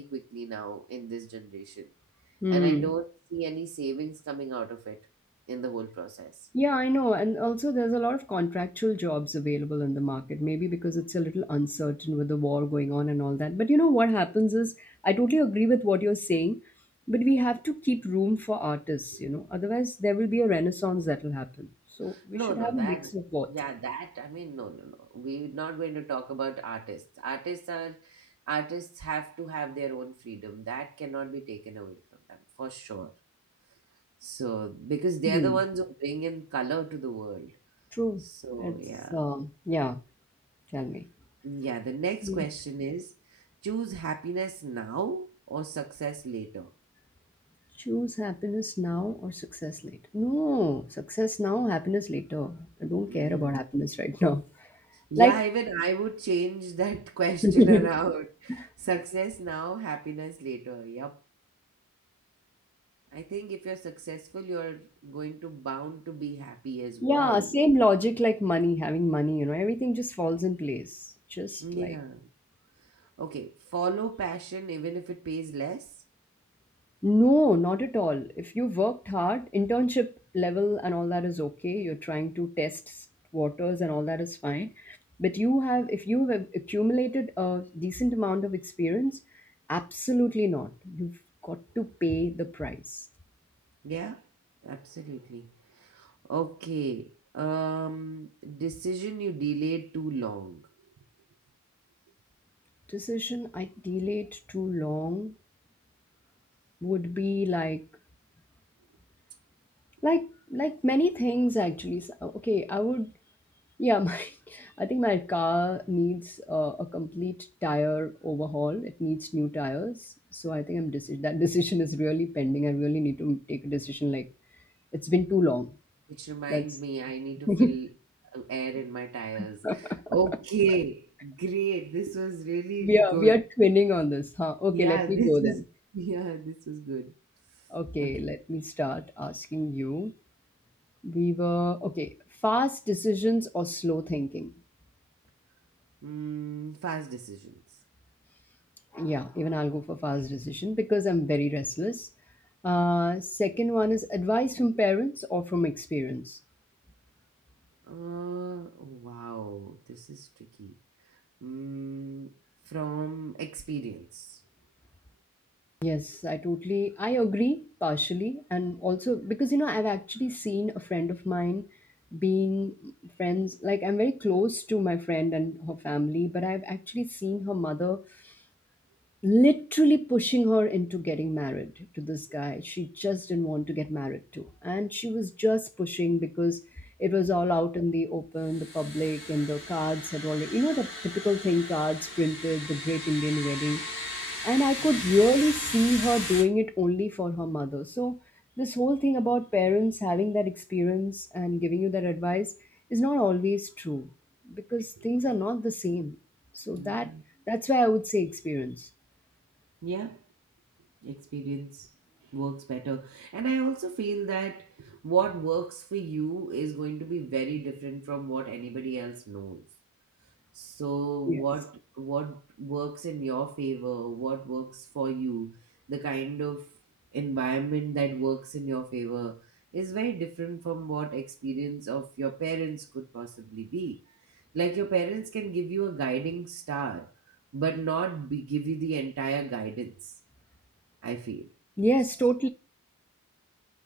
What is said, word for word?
quickly now in this generation. And I Hmm. don't see any savings coming out of it in the whole process. Yeah, I know. And also, there's a lot of contractual jobs available in the market, maybe because it's a little uncertain with the war going on and all that. But you know what happens is, I totally agree with what you're saying, but we have to keep room for artists, you know, otherwise, there will be a renaissance that will happen. So, we No, should no, have a that, mix of both. yeah, that, I mean, no, no, no. We're not going to talk about artists. Artists are, artists have to have their own freedom. That cannot be taken away from them, for sure. So, because they're the Hmm. ones who bring in color to the world. True. So, It's, yeah. uh, yeah, tell me. Yeah, the next question is, choose happiness now or success later? Choose happiness now or success later? No, success now, happiness later. I don't care about Mm. happiness right now. Yeah, Like, even I would change that question around. Success now, happiness later. Yep. I think if you're successful, you're going to bound to be happy as yeah, well. same logic like money, having money, you know, everything just falls in place. Just like, Yeah. Okay. Follow passion even if it pays less. no, not at all. If you worked hard, internship level and all that is okay. You're trying to test waters and all that is fine. But you have, if you have accumulated a decent amount of experience, absolutely not. You've got to pay the price. Yeah, absolutely. Okay. Um, decision you delayed too long. Decision I delayed too long would be like like like many things actually. So, okay, I would, yeah, my, I think my car needs uh, a complete tire overhaul. It needs new tires, so I think I'm decision that decision is really pending. I really need to take a decision. Like, it's been too long. Which reminds That's me, I need to fill uh, air in my tires. Okay, great. This was we really are we are good. twinning on this, huh? Okay, let Yeah, me this go was then. yeah, this was good. Okay, Okay. let me start asking you. We were okay. Fast decisions or slow thinking? Mm, fast decisions. Yeah, even I'll go for fast decision because I'm very restless. Uh, second one is advice from parents or from experience. Uh, wow, this is tricky. Mm, from experience. Yes, I totally I agree partially, and also because you know I've actually seen a friend of mine being friends, like I'm very close to my friend and her family, but I've actually seen her mother literally pushing her into getting married to this guy she just didn't want to get married to. And she was just pushing because it was all out in the open, the public, and the cards had already, you know, the typical thing, cards printed, the great Indian wedding. And I could really see her doing it only for her mother. So, this whole thing about parents having that experience and giving you that advice is not always true because things are not the same. So, that Mm, that's why I would say experience. yeah, experience works better. And I also feel that what works for you is going to be very different from what anybody else knows. So Yes. what what works in your favor, what works for you, the kind of environment that works in your favor is very different from what experience of your parents could possibly be. Like your parents can give you a guiding star, but not be, give you the entire guidance, I feel. Yes, totally.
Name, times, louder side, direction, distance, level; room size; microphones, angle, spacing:
voice 1, 0.0-1.9 2.5-5.0 5.5-6.3 22.0-23.1 23.5-32.0 32.6-33.1 34.2-37.5 38.2-39.2 41.4-46.7 53.1-53.6 55.1-61.2 63.1-67.5 71.6-72.3 73.2-75.9 93.8-94.2 94.6-95.5 95.8-100.6 126.2-127.9 128.3-133.3 134.7-135.6 135.9-137.1 138.0-138.1 146.0-147.5 157.9-160.3 160.6-160.7 161.4-162.3 162.7-164.4 194.8-195.0 206.8-207.2 209.8-210.2 211.0-211.9 212.3-219.6 220.5-221.7 221.9-225.5 225.9-226.7 227.1-229.4 229.7-234.0 234.5-237.1 237.5-240.1 241.0-241.5 242.0-242.1, right 6 dB, 85° right, 0.4 m, -32 dB
voice 2, 2.4-2.9 6.5-16.6 17.1-21.7 22.0-23.5 35.3-35.6 37.9-38.2 38.6-38.8 39.1-40.0 40.7-41.0 42.2-42.4 47.8-54.4 55.2-55.3 57.4-57.9 67.0-72.0 77.0-83.0 83.3-89.2 89.7-91.1 91.4-93.0 102.9-105.3 106.8-107.8 110.0-113.1 113.8-117.4 117.6-124.3 124.9-125.7 126.5-126.6 127.5-127.8 129.4-130.0 132.8-135.5 137.7-140.1 141.0-142.1 142.4-144.5 148.9-152.1 152.6-156.4 165.8-171.6 172.1-172.9 173.2-178.3 179.2-186.6 187.0-193.8 194.4-198.2 198.6-202.5 202.9-204.1 204.5-206.2 206.5-207.1 207.5-208.9 221.3-221.4 241.8-242.5, left 1 dB, 10° left, 0.3 m, -27 dB
sound 1, 188.4-196.4, left 2 dB, 50° left, 1.9 m, -37 dB
4.7 x 3.1 x 3.4 m
head